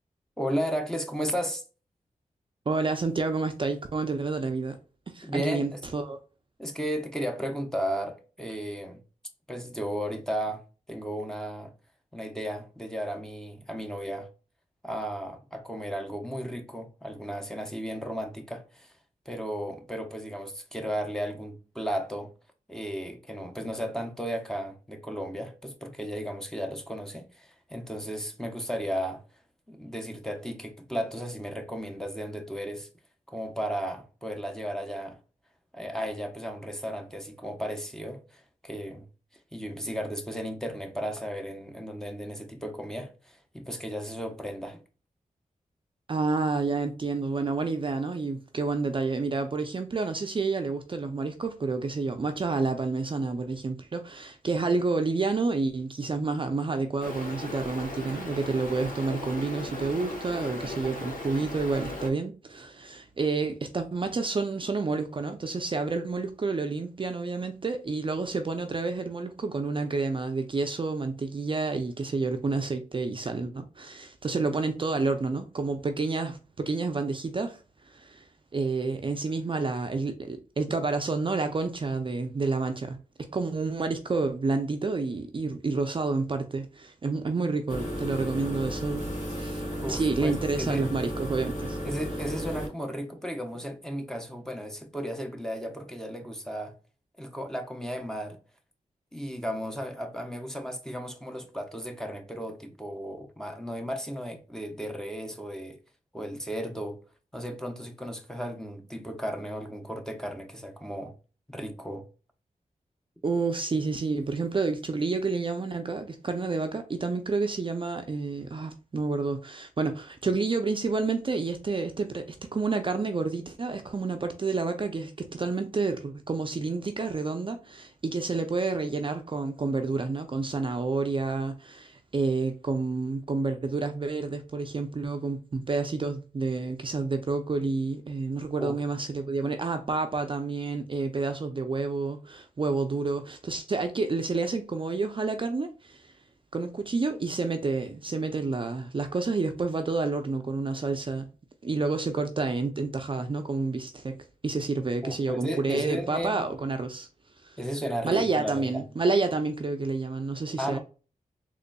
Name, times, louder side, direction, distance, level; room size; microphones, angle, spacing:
voice 1, 0.4-1.6 5.2-5.8 6.6-9.0 9.5-10.6 10.9-11.7 12.1-14.3 14.8-18.9 19.3-22.3 22.7-29.2 29.7-32.9 33.3-35.2 35.7-39.1 39.5-44.8 89.8-90.8 91.8-96.8 97.2-98.4 99.1-105.8 106.1-107.0 107.3-111.2 111.5-112.1 138.6-138.7 155.0-156.4 157.6-158.8 160.6-160.8, equal, 5° left, 0.7 m, -34 dB
voice 2, 2.7-4.8 5.1-6.2 46.1-78.3 78.5-89.1 89.4-89.6 89.9-91.8 113.2-146.1 146.5-151.3 151.6-154.2 154.4-157.1 157.4-157.6 158.0-160.8, right 3 dB, 40° right, 0.5 m, -29 dB
Stream, 57.0-62.1, left 2 dB, 75° left, 1.0 m, -37 dB
coffee machine, 87.7-92.7, equal, 60° left, 1.7 m, -34 dB
3.9 x 3.1 x 2.2 m
wide cardioid pair, 80°, 14 cm